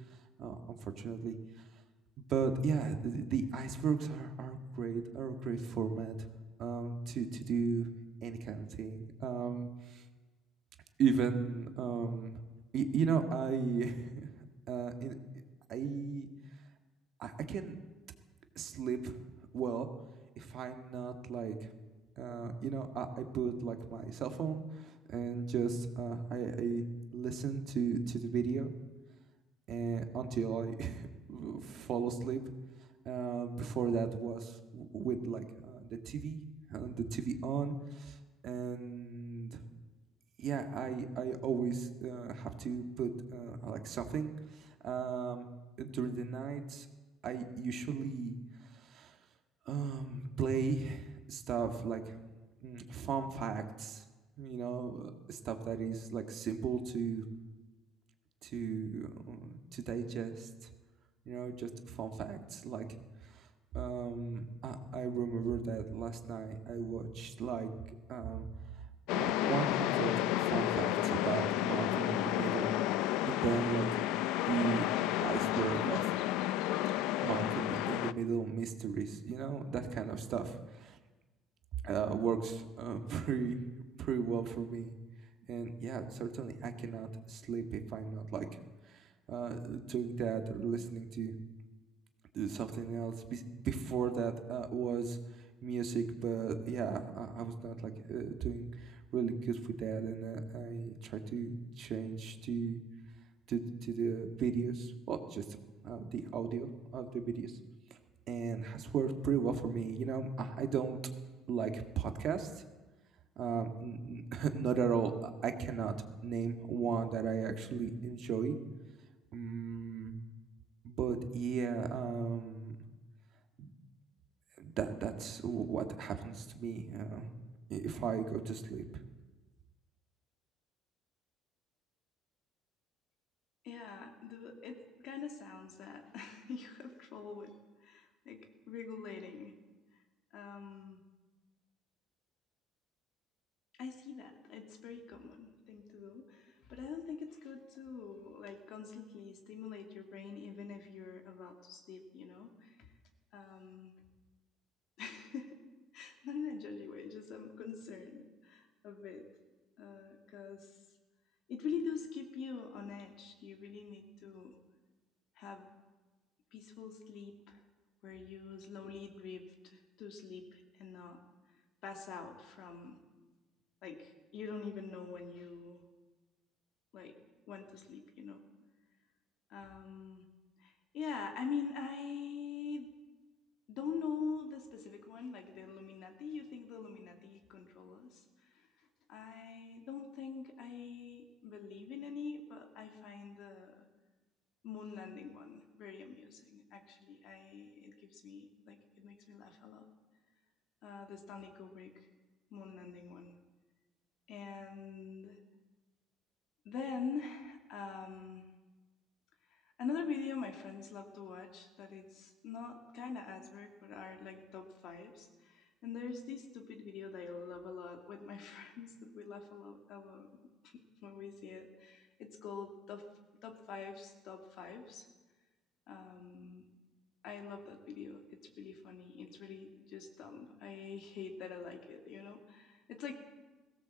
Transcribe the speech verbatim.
uh, unfortunately. But yeah, the, the icebergs are, are great, are a great format um, to to do any kind of thing. Um, even um, y- you know, I uh, in, I I I can sleep well if I'm not like uh, you know I, I put like my cell phone and just uh, I, I listen to to the video and until I fall asleep. Uh, before that was with like uh, the T V, uh, the T V on, and yeah, I I always uh, have to put uh, like something um, during the night. I usually um, play stuff like mm, fun facts, you know, stuff that is like simple to to to digest, you know, just fun facts. Like um, I, I remember that last night I watched like um, one hundred fun facts about Malcolm in the Middle, and then like the iceberg of Malcolm in the Middle mysteries, you know, that kind of stuff uh, works uh, pretty pretty well for me. And yeah, certainly I cannot sleep if I'm not like uh, doing that or listening to do something else. Be- before that uh, was music, but yeah, I, I was not like uh, doing really good with that, and uh, I tried to change to to to the videos, well, just uh, the audio of the videos, and has worked pretty well for me. You know, I, I don't like podcasts. Um, not at all. I cannot name one that I actually enjoy. Mm, but yeah, um, that that's what happens to me uh, if I go to sleep. Yeah, the, it kind of sounds that you have trouble with like regulating. Um, I see that it's very common thing to do, but I don't think it's good to like constantly stimulate your brain even if you're about to sleep. You know, um, not in a judgy way, just I'm concerned a bit because it really does keep you on edge. You really need to have peaceful sleep where you slowly drift to sleep and not pass out from like you don't even know when you like went to sleep, you know. Um yeah, I mean I don't know the specific one, like the Illuminati. You think the Illuminati control us? I don't think I believe in any, but I find the moon landing one very amusing. Actually, I it gives me like it makes me laugh a lot. Uh, the Stanley Kubrick moon landing one, and then um, another video my friends love to watch that it's not kind of Asberg but are like top fives. And there's this stupid video that I love a lot with my friends that we laugh a lot about when we see it. It's called top top fives top fives. Um, I love that video. It's really funny. It's really just dumb. I hate that I like it, you know? It's like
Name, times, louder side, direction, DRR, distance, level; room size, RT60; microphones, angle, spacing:
voice 1, 0.4-1.4 2.3-6.3 6.6-7.9 8.2-10.0 11.0-12.3 12.7-14.3 14.7-15.1 15.7-16.3 17.2-17.7 18.6-19.2 19.5-19.9 20.4-21.7 22.2-26.8 27.1-28.7 29.7-32.4 33.1-36.4 36.7-38.2 38.4-39.6 40.4-44.3 44.8-45.5 45.8-46.9 47.2-48.4 48.9-49.1 49.7-52.2 52.6-54.0 54.4-57.2 58.4-60.5 61.3-62.9 63.7-67.7 68.1-68.5 69.1-72.7 73.2-73.9 74.5-74.9 75.2-76.1 77.2-81.0 81.8-83.6 84.0-84.9 85.5-88.5 89.3-91.3 92.3-95.2 95.6-102.8 103.5-105.6 105.8-107.6 108.3-111.0 111.5-112.5 113.4-115.9 116.2-118.6 119.3-120.2 120.8-122.7 123.6-123.7 124.6-127.3 127.7-129.0, right 6 dB, 45° right, 6 dB, 1.8 m, -36 dB
sound 1, 69.1-78.1, left 14 dB, 90° left, 0.6 m, -32 dB
voice 2, 133.6-139.5 140.3-141.0 143.8-152.9 153.3-153.9 155.0-155.6 155.9-159.3 159.8-160.8 161.5-164.5 165.4-165.7 166.5-167.6 168.0-171.2 171.8-173.0 173.8-175.9 176.9-177.1 177.5-178.4 179.5-180.3 180.6-182.9 183.7-188.7 189.1-193.9 194.6-199.9 200.8-202.1 202.5-203.4 204.3-205.4 206.6-208.5 209.5-220.3 220.6-223.1 223.4-225.1 225.9-226.6 227.2-233.1, left 6 dB, 55° left, 5 dB, 2.6 m, -45 dB
21.0 x 17.0 x 7.7 m, 1.2 s
cardioid pair, 180°, 0 cm